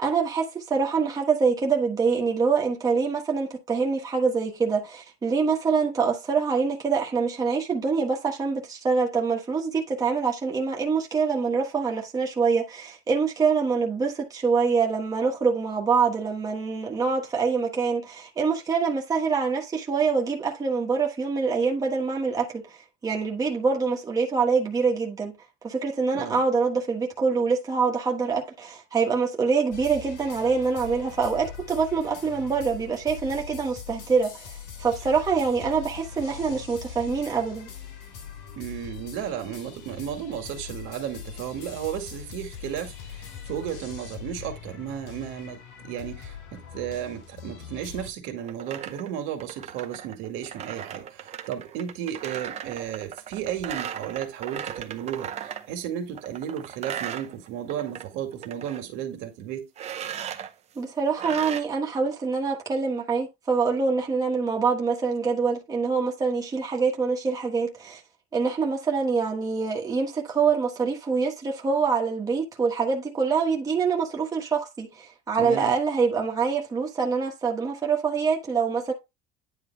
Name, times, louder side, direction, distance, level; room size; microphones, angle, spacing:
voice 1, 0.0-22.7 23.0-25.4 25.6-37.7 60.7-68.0 68.3-78.9, right 5 dB, 15° right, 1.4 m, -25 dB
sound 1, 29.7-48.1, left 7 dB, 75° left, 3.3 m, -42 dB
voice 2, 38.6-59.7 75.4-75.7, right 10 dB, 75° right, 2.0 m, -34 dB
sound 2, 48.4-55.7 56.1-58.0 58.3-58.8 59.8-60.5 61.2-61.6, right 9 dB, 30° right, 0.8 m, -37 dB
9.6 x 3.4 x 4.6 m
cardioid pair, 170°, 21 cm